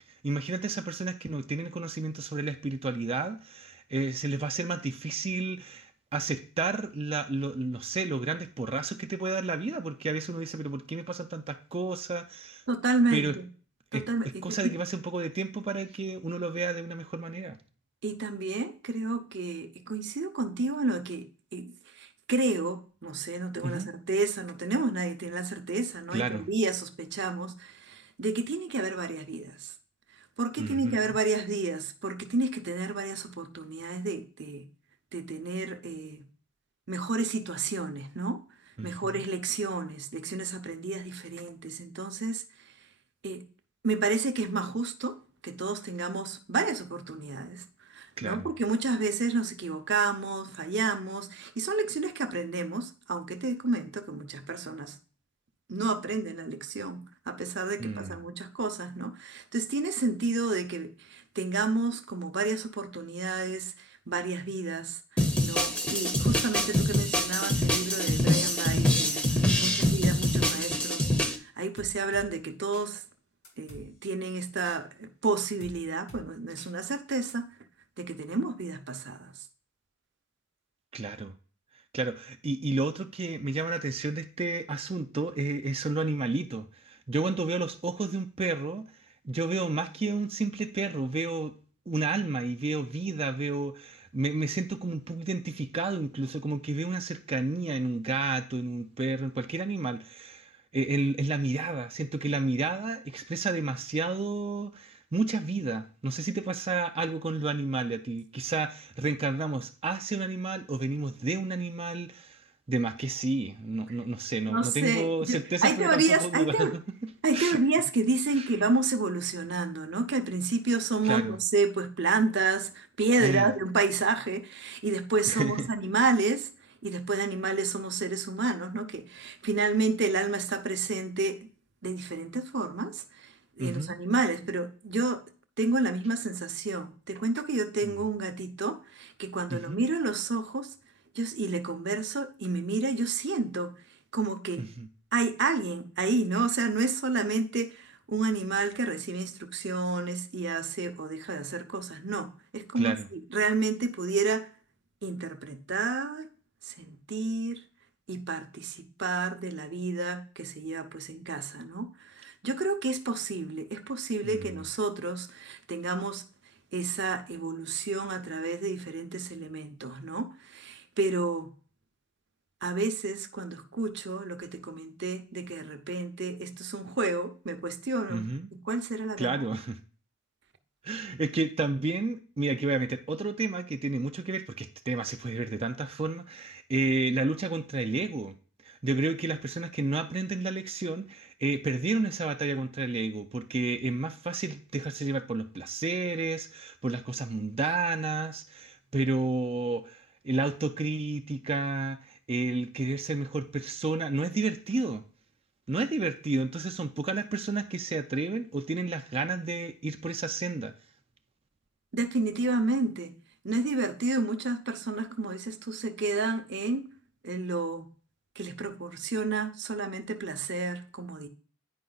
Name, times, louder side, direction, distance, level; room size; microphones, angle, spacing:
voice 1, 0.2-12.6 13.1-13.4 13.9-17.6 23.6-23.9 26.1-26.4 30.6-31.0 38.8-39.2 48.2-48.5 57.8-58.2 69.6-70.0 80.9-81.3 81.9-88.8 89.2-91.5 91.9-116.8 117.3-117.6 118.4-118.5 121.0-121.4 123.2-123.5 125.3-125.7 133.6-134.0 137.8-137.9 139.5-139.8 144.6-144.9 152.8-153.1 164.2-164.5 178.1-178.5 179.2-179.8 180.8-188.3 188.6-205.0 205.7-210.7, right 3 dB, 25° right, 0.4 m, -31 dB
voice 2, 12.7-13.4 13.9-14.7 18.0-29.7 30.4-34.7 35.1-36.2 36.9-38.4 38.8-42.7 43.2-43.4 43.8-45.2 45.4-47.6 47.9-55.0 55.7-65.0 65.4-69.2 69.6-73.0 73.6-77.4 78.0-79.3 114.5-116.7 117.2-126.5 126.8-131.4 131.8-135.2 135.6-140.7 141.1-143.7 144.1-144.6 145.1-154.5 155.0-156.3 156.6-157.6 158.1-166.2 166.7-171.5 172.6-178.3 178.7-179.3 211.9-213.2 213.4-216.9 217.2-217.9 218.4-221.3, right 3 dB, 50° right, 0.7 m, -30 dB
sound 1, 65.2-71.4, left 1 dB, 5° left, 0.7 m, -25 dB
sound 2, 69.8-70.0 70.6-70.9 71.8-72.3 72.7-72.9 73.4-73.8 74.6-74.8 75.6-75.7 76.1-76.2 76.6-76.7 77.3-77.4, right 1 dB, 85° left, 3.0 m, -47 dB
9.7 x 5.1 x 3.9 m
head